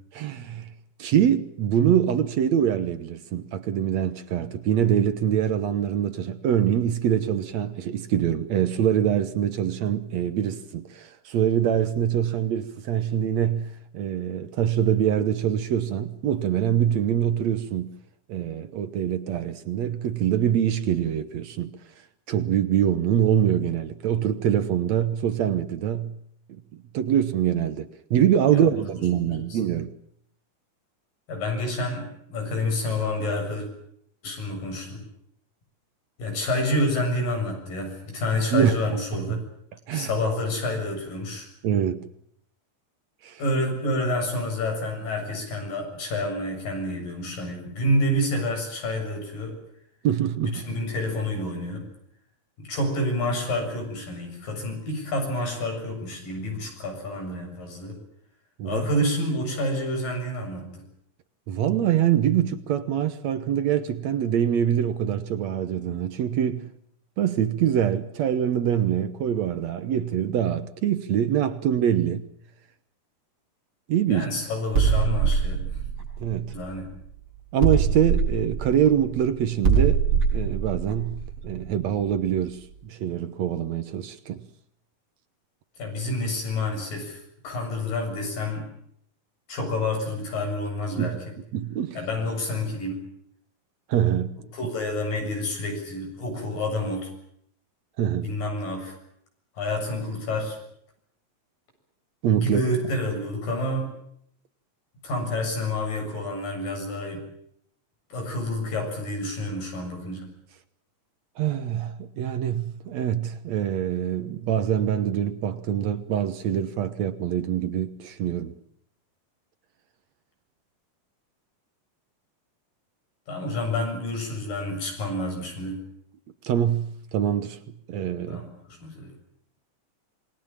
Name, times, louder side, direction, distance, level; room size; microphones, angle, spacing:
voice 1, 0.1-0.7 1.0-17.9 18.3-21.8 22.3-26.2 26.5-26.6 26.9-29.9 38.5-38.8 39.1-39.4 39.9-40.1 41.6-42.1 43.2-43.4 50.0-50.6 58.6-58.8 61.5-66.7 67.2-72.2 73.9-74.3 76.2-76.6 77.5-80.0 80.3-84.4 91.0-91.1 91.5-92.0 93.9-94.4 98.0-98.3 102.2-102.6 111.4-118.5 126.4-127.6 127.9-128.4, right 9 dB, 65° right, 2.1 m, -24 dB
voice 2, 29.2-29.6 31.3-33.7 34.2-35.0 36.2-39.4 39.9-41.5 43.4-49.6 50.5-51.9 52.6-58.0 58.6-60.8 74.1-75.6 76.5-76.9 85.8-88.7 89.5-91.2 91.9-93.0 94.5-97.1 98.2-99.0 99.6-100.6 102.4-103.9 105.0-107.3 108.1-110.3 123.3-125.8 128.3-129.1, left 1 dB, 90° left, 9.1 m, -28 dB
sound 1, 74.7-77.1 77.6-82.3, right 6 dB, 35° right, 9.0 m, -24 dB
26.5 x 21.5 x 7.5 m
omnidirectional pair, 3.8 m